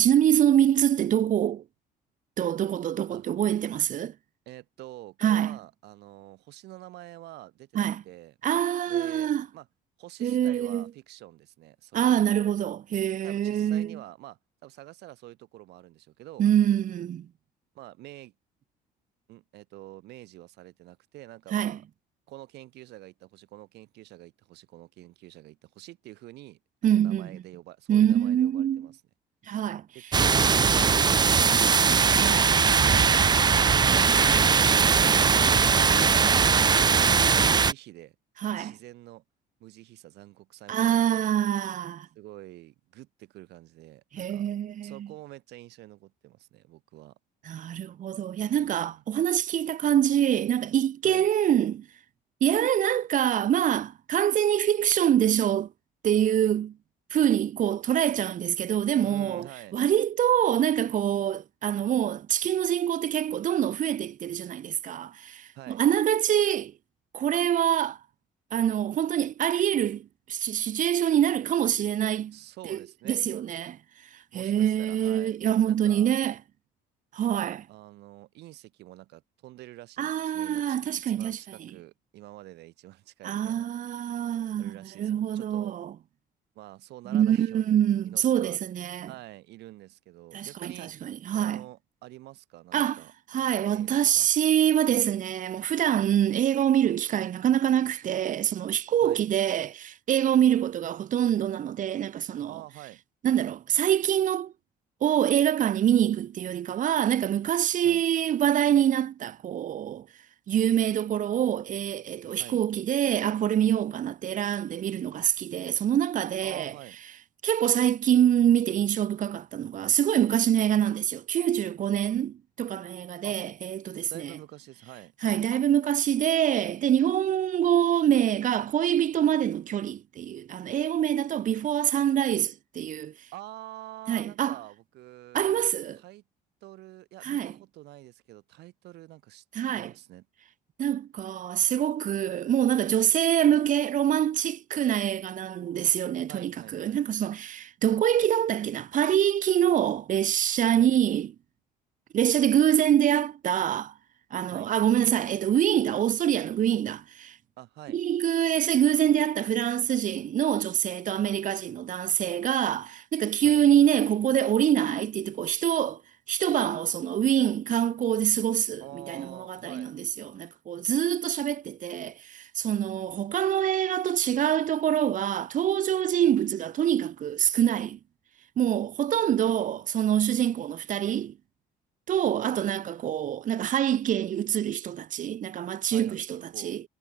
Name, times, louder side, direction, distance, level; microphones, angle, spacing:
voice 1, 0.0-1.6 2.4-4.1 5.2-5.6 7.7-8.0 8.4-9.5 10.2-10.9 11.9-14.0 16.4-17.3 21.5-21.8 26.8-27.4 27.9-28.9 29.5-29.9 32.1-32.5 38.4-38.7 40.7-42.1 44.1-45.1 47.5-51.9 52.4-55.7 56.0-56.7 57.1-59.5 59.7-66.7 67.1-68.0 68.5-72.4 72.7-73.8 74.1-76.4 77.1-77.7 80.0-81.7 83.2-85.9 87.1-89.1 90.3-91.6 92.7-93.0 93.3-102.5 103.2-104.5 105.0-110.0 110.5-116.7 117.4-124.3 125.2-133.1 134.1-134.6 135.3-136.0 137.2-137.5 139.5-139.9 140.8-151.3 152.1-153.9 154.3-157.4 157.9-166.0 166.3-178.0 178.6-181.3 182.1-186.8, right 10 dB, 50° right, 1.1 m, -25 dB
voice 2, 4.5-8.4 8.9-9.7 10.0-12.5 13.2-16.5 17.7-18.3 19.3-21.8 22.3-28.9 29.9-32.1 35.8-38.2 38.5-39.2 39.6-41.2 42.2-44.5 44.8-47.2 48.4-49.0 51.0-51.3 59.0-59.8 65.5-65.9 72.3-73.2 74.3-75.4 75.6-76.1 77.7-80.8 81.1-83.7 84.6-85.8 86.6-88.6 89.1-90.9 91.3-94.3 99.0-99.3 102.5-103.0 107.8-108.0 112.4-112.6 116.4-117.0 123.2-123.4 124.1-125.1 133.3-136.2 136.6-139.4 139.7-140.3 146.3-147.1 150.8-150.9 154.5-154.7 157.6-158.0 163.4-163.7 168.8-170.0 172.8-173.2 179.5-179.9 182.5-182.6 185.9-186.2 186.5-186.8, right 17 dB, 80° right, 7.0 m, -47 dB
sound 1, 30.1-37.7, right 6 dB, 25° right, 0.6 m, -20 dB
cardioid pair, 110°, 17 cm